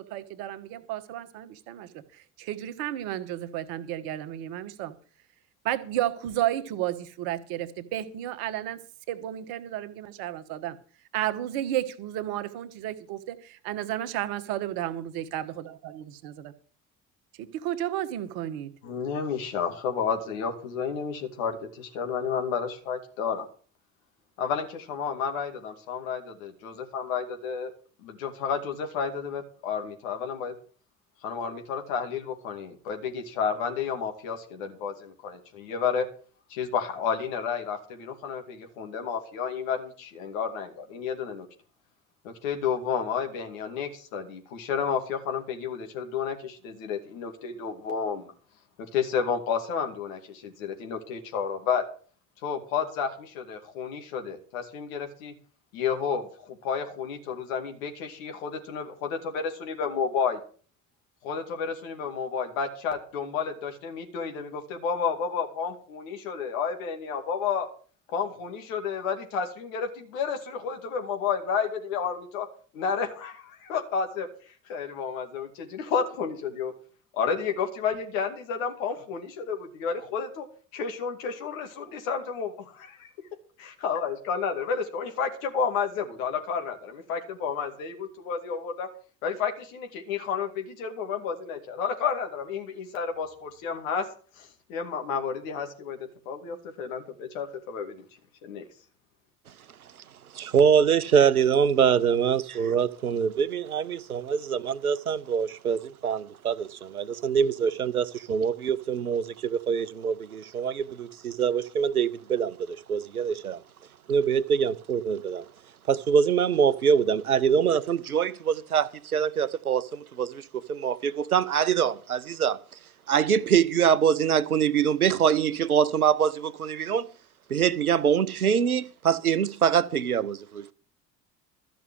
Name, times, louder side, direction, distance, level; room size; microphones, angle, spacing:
voice 1, 0.0-5.0 5.6-10.8 11.1-16.5 17.3-18.7, right 13 dB, 55° right, 1.3 m, -32 dB
voice 2, 18.8-23.5 24.4-27.7 28.0-30.5 31.2-36.1 36.5-41.5 42.2-48.3 48.8-51.8 52.4-55.3 55.7-60.4 61.2-67.7 68.1-72.5 72.7-74.3 74.7-76.7 77.1-80.5 80.7-83.1 83.6-88.9 89.2-94.1 94.4-98.0 98.4-98.6, left 6 dB, 65° left, 2.5 m, -31 dB
voice 3, 100.3-113.6 114.1-115.4 115.9-122.6 123.1-127.1 127.5-130.7, right 7 dB, 90° right, 0.6 m, -24 dB
13.5 x 6.3 x 7.9 m
figure-of-eight pair, 55°, 43 cm